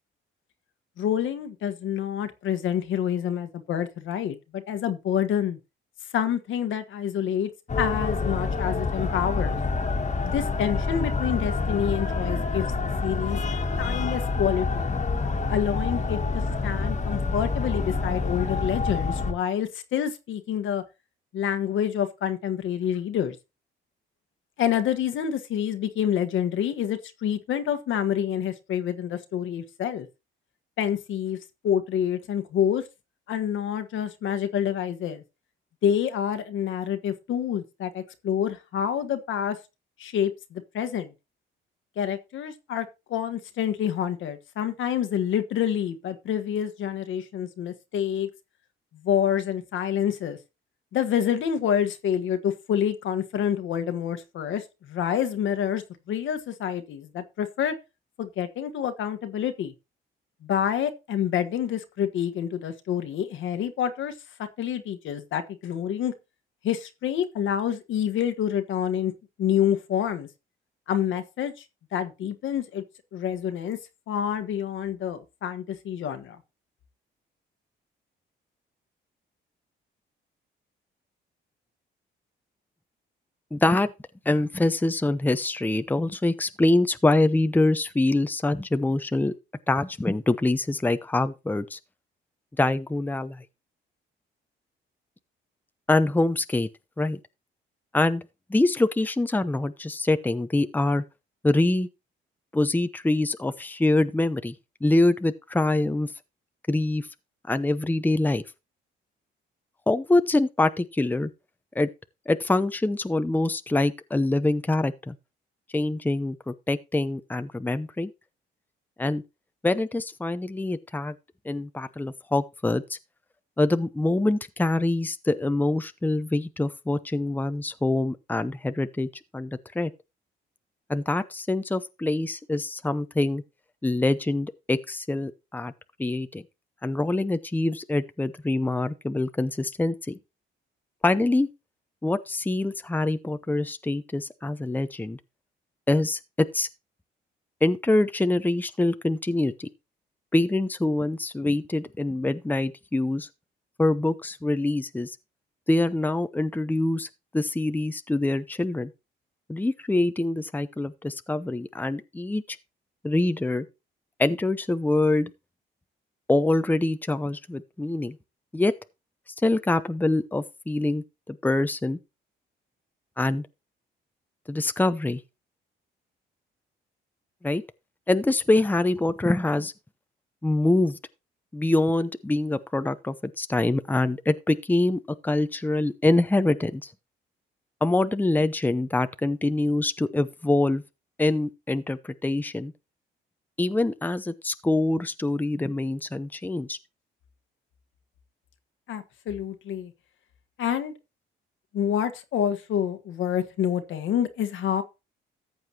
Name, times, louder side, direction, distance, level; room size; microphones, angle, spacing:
voice 1, 1.0-5.6 6.1-7.5 7.8-9.6 10.2-12.7 13.0-13.4 13.8-14.9 15.5-20.8 21.3-23.4 24.6-30.1 30.8-31.4 31.6-32.8 33.3-35.2 35.8-39.6 40.0-41.1 42.0-48.3 49.0-50.4 50.9-57.7 58.2-59.7 60.4-64.1 64.6-66.1 66.6-69.1 69.4-70.3 70.9-71.5 71.9-72.8 73.1-73.8 74.1-76.4 198.9-199.9 200.6-200.9 201.7-204.8, left 9 dB, 75° left, 1.4 m, -27 dB
sound 1, 7.7-19.3, left 4 dB, 35° left, 1.7 m, -27 dB
voice 2, 83.5-83.9 84.2-89.3 89.7-91.8 92.6-93.4 95.9-96.7 97.0-97.2 97.9-98.2 98.5-101.0 101.4-101.9 102.5-104.5 104.8-106.1 106.7-107.1 107.5-108.4 109.9-111.3 111.7-111.9 112.3-115.1 115.7-118.1 119.0-119.2 119.6-121.1 121.4-123.0 123.6-129.9 130.9-133.4 133.8-135.7 136.0-136.4 136.8-140.2 141.0-141.5 142.0-145.2 145.9-146.7 147.6-149.7 150.3-153.3 153.8-155.2 155.7-157.1 157.3-158.9 159.5-162.6 163.0-163.7 164.2-165.3 166.3-168.2 168.5-168.7 169.4-172.0 173.2-173.5 174.5-175.2 177.4-177.6 178.1-179.7 180.4-180.9 181.5-186.9 187.8-190.8 191.2-192.7 193.6-196.8, left 2 dB, 10° left, 0.7 m, -25 dB
14.0 x 7.9 x 2.9 m
cardioid pair, 90°, 20 cm